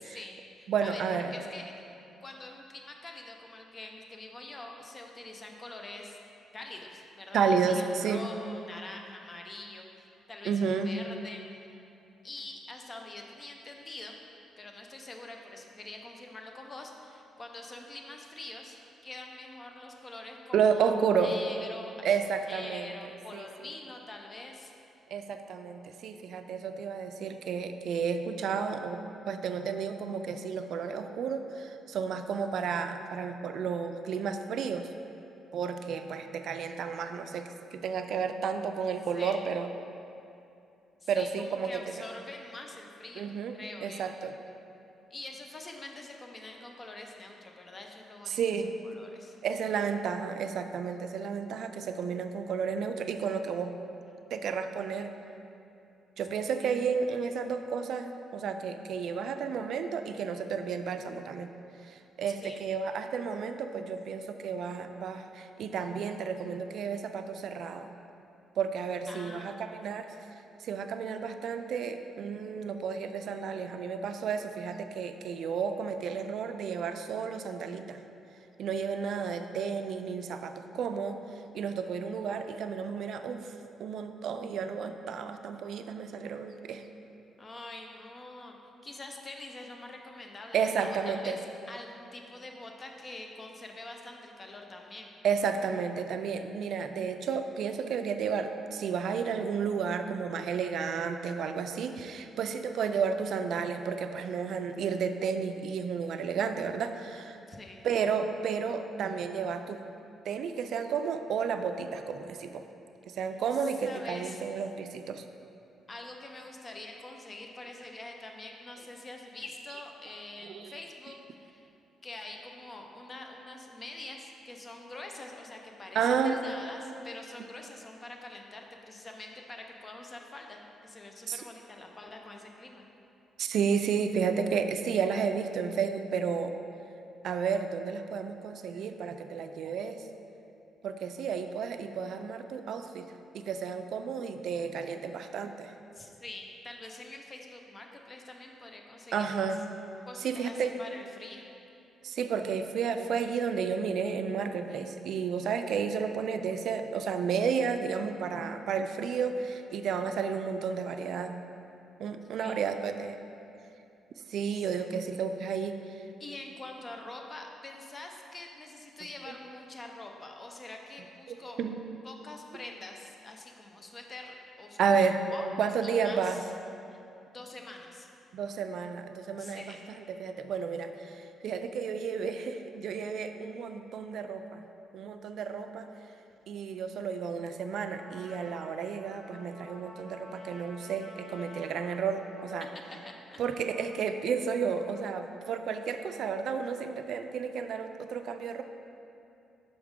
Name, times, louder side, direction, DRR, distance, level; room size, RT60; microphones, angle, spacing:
voice 1, 0.0-1.0 1.3-1.7 2.2-6.2 6.5-9.8 10.3-11.8 12.2-14.2 14.6-18.8 19.0-20.9 21.2-24.7 39.1-39.4 41.0-44.1 45.1-48.6 48.9-49.4 56.6-56.7 62.3-62.6 69.1-69.7 87.4-88.6 88.8-91.4 91.7-95.2 107.5-107.9 113.5-114.4 115.9-121.7 122.0-132.9 145.9-149.5 150.1-151.5 162.4-162.6 164.6-164.7 166.2-171.6 172.0-176.4 176.9-177.0 177.3-178.1 179.4-179.8 193.1-193.4, left 2 dB, 30° left, 2 dB, 0.7 m, -45 dB
voice 2, 0.7-1.3 7.3-8.2 10.4-10.9 20.5-21.3 22.0-23.5 25.1-34.9 35.5-39.7 41.1-41.8 43.2-43.5 43.8-44.3 48.3-48.7 49.4-53.7 54.3-55.1 56.2-61.5 61.8-67.9 68.6-70.1 70.6-78.0 78.6-81.2 81.5-83.5 83.8-86.8 90.5-91.4 95.2-107.4 107.8-109.8 110.3-112.6 113.1-115.2 120.4-120.7 125.9-126.4 131.3-131.4 133.4-136.5 137.2-140.0 140.8-143.1 143.3-145.7 149.1-149.6 150.2-150.7 152.0-161.4 162.0-163.2 164.3-165.8 171.3-171.8 174.8-175.2 175.6-176.4 178.3-184.6 184.9-185.9 186.5-192.7 193.4-198.6, right 6 dB, 70° right, 8 dB, 0.3 m, -32 dB
Trumpet, 187.6-195.6, left 1 dB, 60° left, 1.3 m, -53 dB
6.2 x 4.8 x 3.6 m, 2.7 s
cardioid pair, 90°, 0 cm